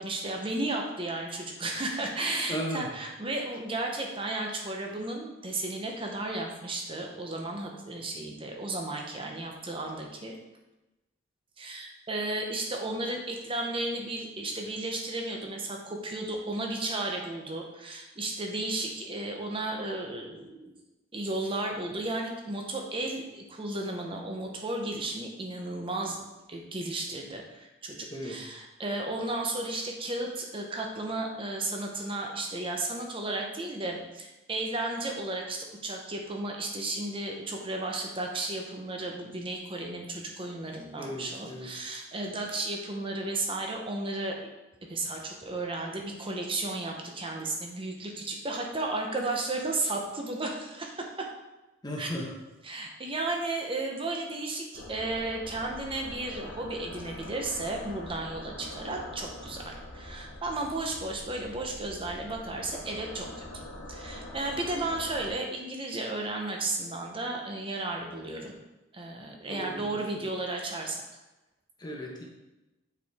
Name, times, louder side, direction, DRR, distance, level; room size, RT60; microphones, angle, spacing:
voice 1, 0.0-10.4 11.6-20.7 21.1-26.2 26.5-44.5 44.9-51.1 52.0-52.1 52.6-63.6 63.9-68.6 68.9-71.0, right 2 dB, 25° right, 1 dB, 0.9 m, -34 dB
voice 2, 2.5-2.9 28.1-28.4 40.9-41.7 51.8-52.3 69.5-70.0 71.8-72.2, equal, 20° left, -1 dB, 1.0 m, -36 dB
sound 1, 54.7-65.3, left 1 dB, 75° left, 1.2 m, -44 dB
6.7 x 4.9 x 3.6 m, 1.0 s
head